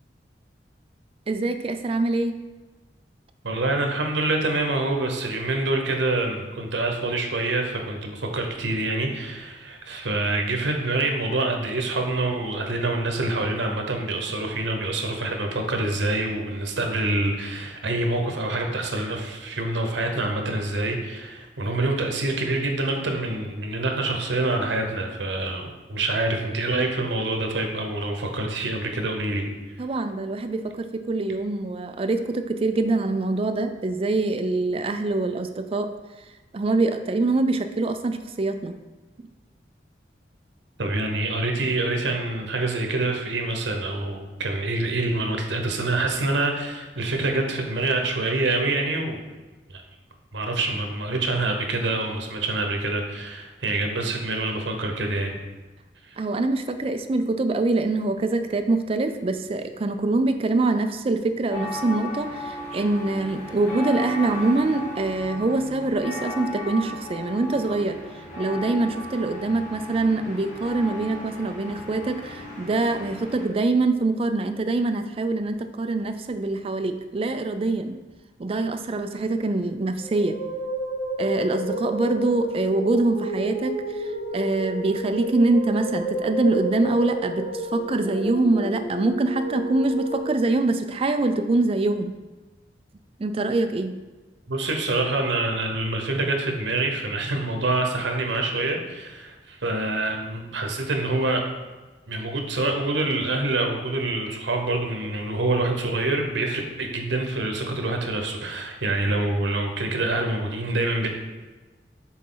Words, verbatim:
ازيك يا اسر، عامل ايه؟ والله أنا الحمد لله تمام أهو، بس اليومين دول كده كنت قاعد فاضي شوية فكنت بفكر كتير يعني. فجه في دماغي موضوع قد إيه صحابنا وأهلنا والناس اللي حوالينا عامة بيأثروا فينا وبيأثروا في إحنا بنفكر إزاي وبنستقبل أي موقف أو حاجة بتحصل لنا في يومنا وفي حياتنا عامة إزاي، وإن هم لهم تأثير كبير جدا أكتر من مننا إحنا شخصيا على حياتنا. فمش عارف أنت إيه رأيك في الموضوع ده؟ طيب، أو لو فكرت فيه قبل كده قوليلي. طبعا ده الواحد بيفكر فيه كل يوم، وقريت كتب كتير جدا عن الموضوع ده، ازاي الاهل والاصدقاء هما بي... تقريبا هما بيشكلوا اصلا شخصياتنا. طب يعني قريتي قريتي عن حاجة زي كده في ايه مثلا، او كان ايه ايه المعلومات اللي اتقالت؟ بس انا حاسس ان انا الفكرة جت في دماغي عشوائية قوي يعني، وما اعرفش، ما ما قريتش عنها قبل كده او ما سمعتش عنها قبل كده. هي جت بس في دماغي وانا بفكر كده يعني. هو انا مش فاكره اسم الكتب قوي، لان هو كذا كتاب مختلف، بس كانوا كلهم بيتكلموا عن نفس الفكره او نفس النقطه، ان وجود الاهل عموما آه، هو السبب الرئيسي اصلا في تكوين الشخصيه من وانت صغير. لو دايما شفت اللي قدامك مثلا بيقارن ما بينك مثلا وبين اخواتك، ده هيحطك دايما في مقارنه، انت دايما هتحاول ان انت تقارن نفسك باللي حواليك لا اراديا، وده هيأثر على صحتك النفسيه. آه، الأصدقاء برضو آه، وجودهم في حياتك آه، بيخليك ان انت مثلا تتقدم لقدام او لا، بتفكر زيهم ولا لا، ممكن حتى تكون مش بتفكر زيهم بس بتحاول تكون زيهم. انت رأيك ايه؟ بصي بصراحة أنا أنا لما الفكرة جت في دماغي فأنا الموضوع سحلني معاه شوية. فحسيت إن هو من وجود، سواء وجود الأهل أو وجود الصحاب، برضه من من هو الواحد صغير بيفرق جدا في ثقة الواحد في نفسه. يعني لو لو كده كده أهل موجودين دايما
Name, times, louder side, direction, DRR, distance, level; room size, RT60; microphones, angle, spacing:
voice 1, 1.3-2.4 29.8-35.9 36.5-38.7 39.2-39.3 56.2-68.0 68.4-78.0 78.4-80.4 81.2-92.1 93.2-93.9, right 2 dB, 30° right, 8 dB, 0.4 m, -24 dB
voice 2, 3.4-29.4 40.8-49.2 49.7-49.8 50.3-55.4 94.5-101.4 102.1-111.1, right 2 dB, 80° right, 3 dB, 0.9 m, -26 dB
innstadt bells, 61.5-73.5, left 2 dB, 45° left, 1.5 m, -36 dB
sound 1, 80.0-90.3, right 1 dB, 90° left, 1.3 m, -31 dB
6.2 x 4.1 x 3.9 m, 1.3 s
head